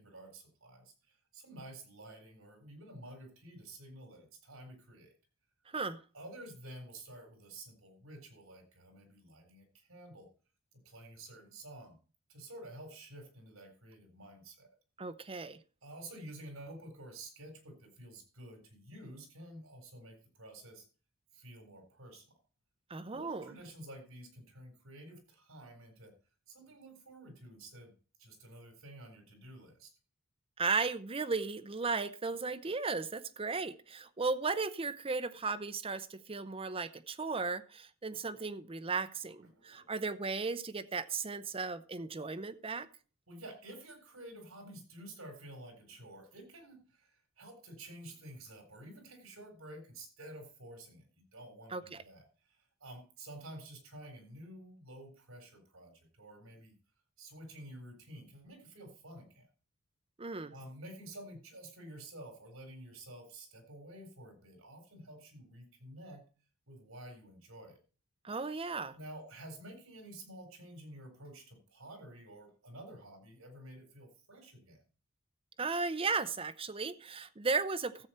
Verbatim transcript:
favorite art supplies, some nice lighting, or even a mug of tea to signal that it's time to create. Huh. Others then will start with a simple ritual like uh, maybe lighting a candle or playing a certain song to sort of help shift into that creative mindset. Okay. Also, using a notebook or a sketchbook that feels good to use can also make the process feel more personal. Little Oh. traditions like these can turn creative time into something to look forward to instead of just another thing on your to do list. I really like those ideas. That's great. Well, what if your creative hobby starts to feel more like a chore than something relaxing? Are there ways to get that sense of enjoyment back? Well, yeah, if your creative hobbies do start feeling like a chore, it can help to change things up or even take a short break instead of forcing it. You don't want to do Okay. that. Um, sometimes just trying a new low pressure project or maybe switching your routine can make it feel fun again. Mm. Um, making something just for yourself or letting yourself step away for a bit often helps you reconnect with why you enjoy it. Oh, yeah. Now, has making any small change in your approach to pottery or another hobby ever made it feel fresh again? Uh, yes, actually. There was a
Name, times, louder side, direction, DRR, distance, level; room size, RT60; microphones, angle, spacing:
voice 1, 0.0-5.1 6.1-10.3 10.7-12.0 12.3-14.7 15.8-20.8 21.3-22.2 23.1-26.1 26.5-27.9 28.2-29.9 39.5-40.0 43.3-56.7 57.2-59.5 60.5-66.2 66.7-67.8 68.9-74.8, right 1 dB, 75° right, 5 dB, 4.1 m, -51 dB
voice 2, 5.7-6.0 15.0-15.6 22.9-23.5 30.6-42.9 51.7-52.0 60.2-60.5 68.2-69.0 75.6-78.1, right 4 dB, 25° right, 11 dB, 0.7 m, -35 dB
13.5 x 7.9 x 4.4 m, 0.37 s
head